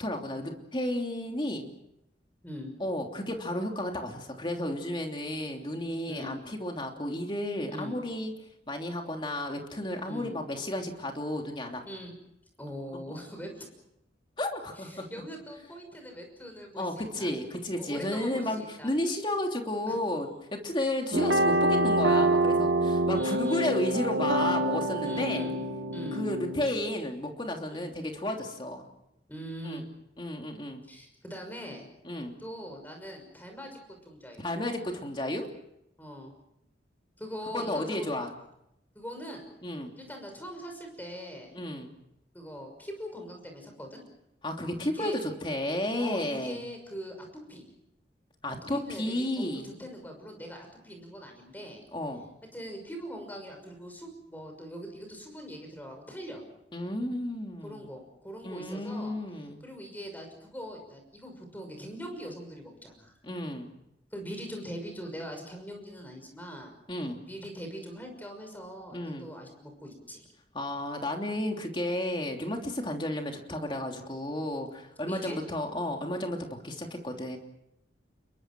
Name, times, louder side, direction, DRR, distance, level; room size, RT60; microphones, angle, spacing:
voice 1, 0.0-1.7 2.8-8.3 8.7-11.8 13.1-13.2 14.4-15.1 16.8-25.5 26.0-28.8 29.6-29.8 30.2-30.8 32.0-32.3 34.4-35.5 37.5-38.3 39.6-39.9 41.5-41.9 44.4-45.1 45.4-46.6 48.4-49.8 51.9-52.2 56.7-57.9 58.4-59.6 63.2-63.7 66.9-67.2 68.9-69.3 70.5-77.4, left 1 dB, 25° left, 2 dB, 3.1 m, -32 dB
voice 2, 6.0-6.3 7.7-7.9 10.0-10.3 11.9-12.1 12.6-13.7 14.8-17.3 17.8-18.9 19.9-20.0 23.1-23.7 25.0-25.5 25.9-26.2 27.7-27.9 29.3-29.8 30.9-31.9 32.4-33.8 34.0-34.5 36.0-36.3 37.2-38.1 38.9-39.5 40.0-41.5 42.3-44.0 44.8-45.2 46.0-47.7 48.7-51.8 52.5-56.4 57.6-59.2 59.6-63.1 64.1-66.7 67.3-70.2 75.1-75.4, equal, 10° left, 3 dB, 6.1 m, -42 dB
sound 1, 21.1-26.8, right 1 dB, 65° right, 1.7 m, -26 dB
28.5 x 22.5 x 6.2 m, 0.82 s
head